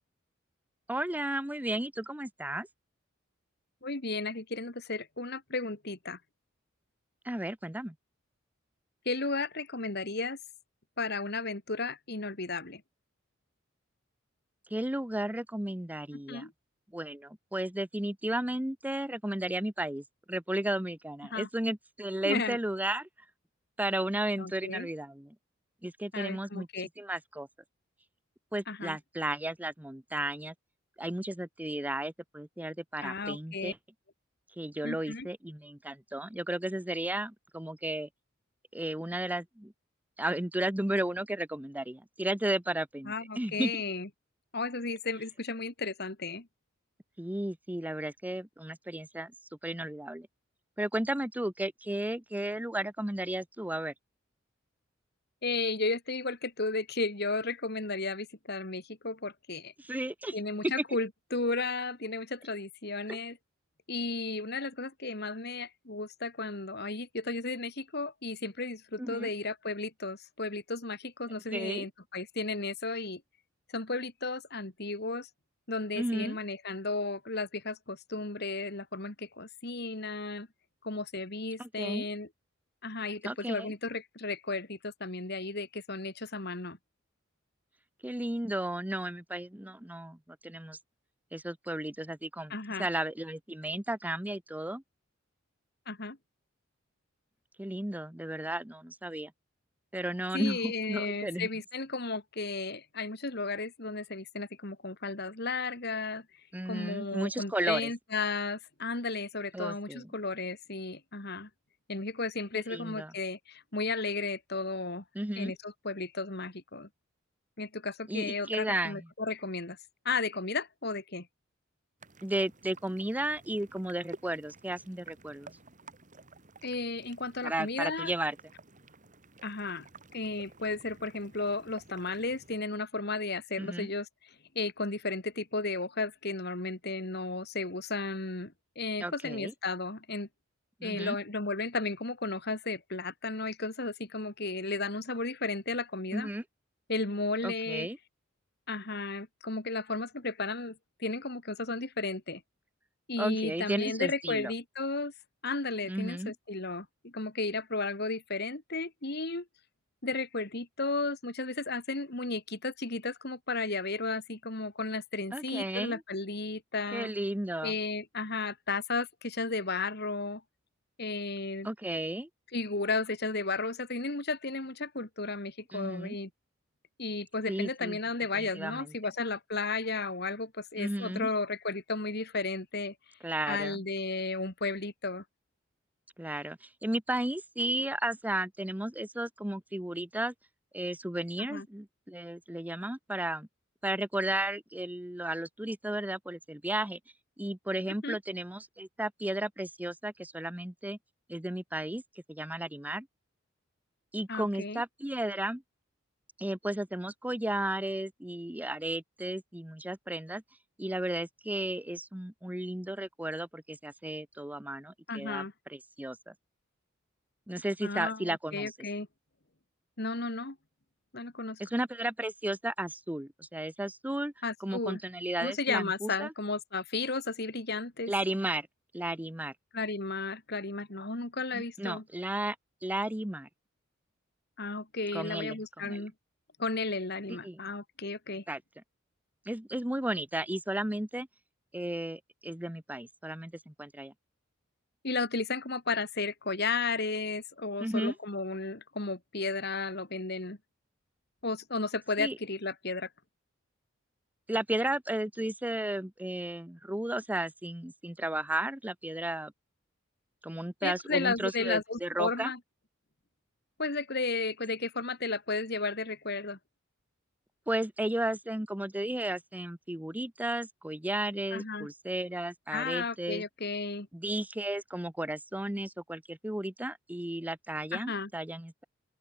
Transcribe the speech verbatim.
Hola, muy bien, ¿y tú cómo estás? Muy bien, aquí queriéndote hacer una preguntita. A ver, cuéntame. ¿Qué lugar recomendarías para una aventura inolvidable? ¿Qué lugar recomendaría? Ujú, Bueno, pues definitivamente recomendaría mi país, República Dominicana. ajá. Es un excelente lugar para una aventura Okey. inolvidable. Y es que A ver, tenemos ¿cómo qué? muchísimas cosas. Pues Ajá. las playas, las montañas, hay muchas actividades, te puedes tirar de Ah, okey. parapente, que yo lo Ujú. hice y me encantó. Yo creo que ese sería como que eh, una de las aventuras número uno que recomendaría. Tírate de Ah, parapente. okey. Oh, eso sí se me escucha muy interesante, ¿eh? Sí, sí, la verdad es que una experiencia súper inolvidable. Pero cuéntame tú, ¿qué qué qué lugar recomendarías tú? A ver. Eh, yo ya estoy igual que tú, de que yo recomendaría visitar México porque Sí. tiene mucha cultura, tiene muchas tradiciones, y una de las cosas que más me gusta cuando ay, yo también soy de México y siempre disfruto de Ujú. ir a pueblitos, pueblitos mágicos, no sé si Okey. en tu país tienen eso, y son pueblitos antiguos donde siguen Ujú. manejando las viejas costumbres, la forma en que cocinan, cómo se Okey, visten. Ajá, y te puedes llevar okey. bonitos re recuerditos también de ahí, de que son hechos a mano. Qué lindo. No, en mi país no no no tenemos esos pueblitos así con o sea, Ajá, la ve la vestimenta cambia y todo. ajá. Qué lindo, de verdad, no, no sabía. Pero no, no, Sí, no eh, se tenemos. visten como que hay muchos lugares donde se visten así como con faldas largas, Ujú, como muchos con colores. trenzas, ándale, sobre Oh, todo muchos sí, colores, sí, ajá. En México siempre qué es como lindo. que muy alegre todo en Ujú. esos pueblitos mágicos. En tu caso, ¿Y y ¿qué qué otra me dan? recomiendas? Ah, ¿de comida o de qué? De de comida y como de recuerdos, ¿qué hacen de recuerdos? Eh, en cuanto a la Para comida, para tú llevarte. ajá, eh, puede ser, por ejemplo, los tamales tienen una forma de hacerlos Ujú. ellos, eh, con diferente tipo de hojas que normalmente no se usan, eh, pues, en mi Okey. estado. En eh, lo Ujú. lo envuelven también como con hojas de plátano y cosas así, como que le dan un sabor diferente a la comida. Ujú. El mole, Okey. ajá, como que las formas que preparan tienen como que un sazón diferente. Y Okey, tienen también su de estilo. recuerditos ándale, tienen su Ujú. estilo, y como que ir a probar algo diferente, y de recuerditos, muchas veces hacen muñequitas chiquitas como para llavero, así como con las trencitas, la Okey, qué faldita, lindo. eh ajá, tazas que hechas de barro, eh, Okey. figuras hechas de barro, o sea, tienen mucha tiene mucha cultura México, Ujú. y y, pues, Sí, depende sí, también a dónde vayas, ¿no? Si definitivamente. vas a la playa o algo, pues, es Ujú. otro recuerdito muy diferente Claro. al de un pueblito. Claro. En mi país sí, o sea, tenemos esos como figuritas, eh, souvenirs, Ajá, les le llaman para para recordar el a los turistas, ¿verdad? Pues el viaje. Y, por ujú, ejemplo, tenemos esta piedra preciosa que solamente es de mi país, que se llama Larimar, y ah, con okey. esta piedra eh, pues hacemos collares y aretes y muchas prendas y la verdad es que es un, un lindo recuerdo porque se hace todo a mano y queda Ajá. preciosa. No sé si, sa- Ah, si la okey, conoces. okey. No, no, no, no lo Es conozco. una piedra preciosa azul, o sea, es azul como con Azul. ¿Cómo tonalidades se llama? Sa blancuzas. como zafiros, así brillantes. Larimar, Larimar. Clarimar, Clarimar. No, nunca la he No, visto. la, Larimar, Ah, okey, con la voy a L, buscar, con L. mm, con L, Larimar. Sí, Ah, okey, okey. exacto. Es, es muy bonita y solamente eh, es de mi país, solamente se encuentra allá. ¿Y la utilizan como para hacer collares o solo Ujú. como un como piedra lo venden o s o no se puede Sí, adquirir la piedra? la piedra, eh, tú dices, eh, ruda, o sea, sin sin trabajar, la piedra como un Sí, pedazo, pues de como un las trozo de de las dos de roca. formas, pues, de de de qué forma te la puedes llevar de recuerdo. Pues ellos hacen, como te dije, hacen figuritas, collares, Ajá. pulseras, Ah, okey, aretes, okey. dijes como corazones o cualquier figurita y la tallan, Ajá. tallan esta.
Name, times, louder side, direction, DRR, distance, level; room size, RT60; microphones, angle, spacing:
voice 1, 0.9-2.7 7.2-7.9 14.7-16.5 16.9-23.1 23.8-25.3 25.8-27.5 28.5-30.5 31.0-33.8 34.6-38.1 38.7-39.7 40.2-43.7 47.2-49.3 49.6-50.3 50.8-53.9 59.8-60.4 63.1-63.2 69.0-69.3 71.5-71.9 76.0-76.4 81.6-82.0 83.2-83.7 88.0-90.2 90.4-90.8 91.3-94.8 97.6-99.3 99.9-101.5 106.5-107.9 109.5-110.1 112.7-113.1 115.1-115.5 118.1-119.0 122.2-125.5 127.4-128.4 133.6-133.9 139.0-139.5 140.8-141.2 146.1-146.4 147.4-148.0 153.2-154.5 155.9-156.3 165.3-166.0 166.9-167.7 171.6-172.3 175.7-176.2 177.5-178.0 178.3-178.9 180.8-181.3 183.2-183.8 186.2-190.3 190.7-193.5 193.8-197.0 197.4-201.0 201.3-203.1 204.1-205.6 206.4-210.4 210.8-215.4 215.7-216.3 217.5-218.7 221.6-224.3 224.6-226.3 228.1-228.7 228.9-229.5 231.5-232.6 232.8-233.5 235.1-236.1 237.4-237.6 238.5-238.6 239.5-241.3 241.7-244.1 247.8-248.1 252.2-252.4 254.5-259.5 260.4-262.5 267.7-273.4 274.1-278.8, right 1 dB, 10° right, 1.0 m, -34 dB
voice 2, 3.8-6.2 9.0-10.4 11.0-12.8 16.3-16.5 21.3-21.5 22.2-22.6 24.4-24.9 26.1-26.9 28.7-29.0 33.0-33.7 34.8-35.3 43.1-44.1 44.5-46.5 55.4-59.7 60.3-63.4 63.9-73.2 73.7-75.3 75.7-80.5 80.8-82.3 82.8-86.8 92.5-92.9 95.9-96.2 100.3-106.3 106.7-111.5 111.9-115.0 115.4-116.9 117.6-119.8 120.0-121.3 126.6-128.1 129.4-129.9 130.1-134.1 134.5-140.3 140.8-146.3 146.9-147.9 148.7-152.4 153.1-155.1 155.4-159.4 160.0-167.1 167.6-170.4 171.0-171.7 172.5-176.3 177.0-182.9 183.5-185.2 191.5-191.7 198.0-198.2 204.3-204.8 215.1-215.5 217.8-219.1 220.0-220.6 221.1-221.6 224.4-225.0 225.4-228.1 229.7-232.0 234.6-236.1 236.6-238.4 245.0-250.6 251.4-253.1 260.8-262.6 263.8-266.6 271.5-271.9 272.7-274.1 277.9-278.3, left 3 dB, 55° left, 2.7 m, -34 dB
sound 1, 122.0-132.6, right 3 dB, 40° right, 4.8 m, -53 dB
open air
head